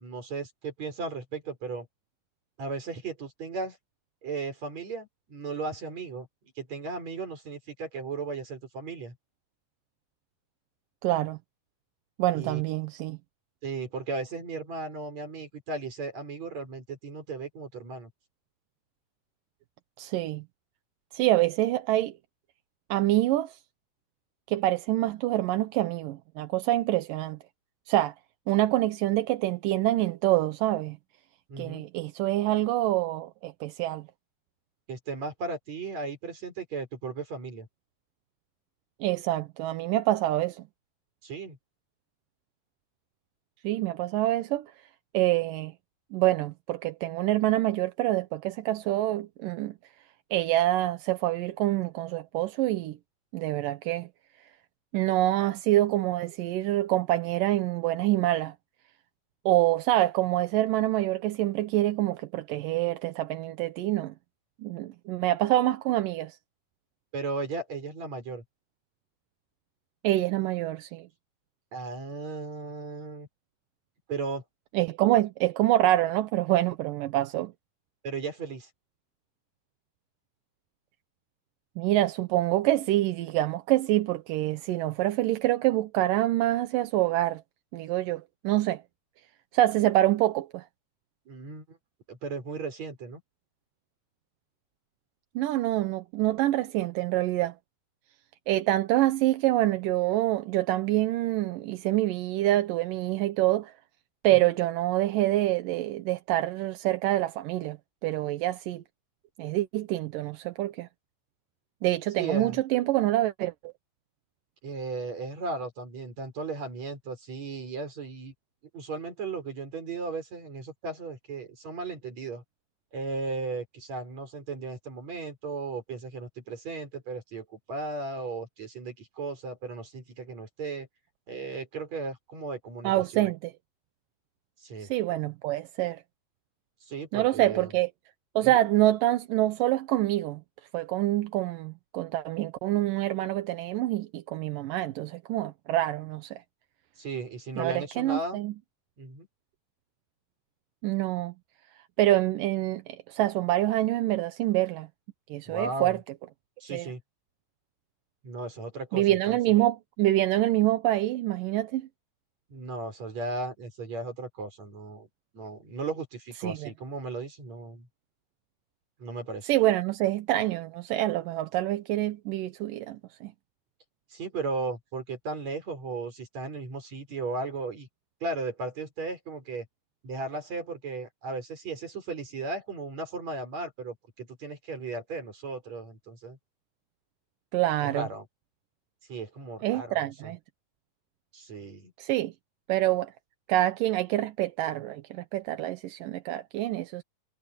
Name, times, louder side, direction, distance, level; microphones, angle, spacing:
voice 1, 0.0-1.9 2.6-3.8 4.2-6.3 6.6-9.2 12.3-12.6 13.6-18.1 31.5-31.8 34.9-37.7 41.2-41.6 67.1-68.4 71.7-73.3 74.1-74.4 78.0-78.7 91.3-91.8 92.1-93.2 104.3-104.5 112.2-112.6 114.6-118.3 118.7-122.4 122.9-130.9 131.3-133.3 134.6-134.9 136.9-137.7 138.4-138.6 147.0-148.4 149.0-149.3 155.5-156.0 156.6-157.0 158.2-159.6 162.5-165.1 165.3-167.9 169.0-169.5 174.1-177.9 178.2-179.6 180.0-186.4 187.8-188.2 189.1-190.3 191.3-191.9, right 3 dB, 55° right, 6.4 m, -36 dB
voice 2, 11.0-11.4 12.2-13.2 20.0-20.4 21.1-22.1 22.9-23.6 24.5-27.4 27.9-28.1 28.5-31.0 31.6-34.0 39.0-40.6 43.6-44.7 45.1-45.7 46.1-49.7 50.3-53.0 53.3-54.1 54.9-58.5 59.5-64.1 64.6-66.4 70.0-71.1 74.7-77.5 81.8-87.4 87.7-88.8 89.5-90.6 95.4-97.5 98.5-103.7 104.2-107.8 108.0-108.8 109.4-110.9 111.8-113.7 132.8-133.5 134.8-136.0 137.1-137.9 138.4-140.4 140.7-146.4 147.6-148.5 150.8-151.3 152.0-154.9 155.3-156.0 156.7-156.9 158.9-161.9 166.4-166.7 169.4-173.3 187.5-188.1 189.6-190.4 192.0-192.3 192.7-193.1 193.5-197.0, right 15 dB, 85° right, 2.6 m, -26 dB
omnidirectional pair, 3.8 m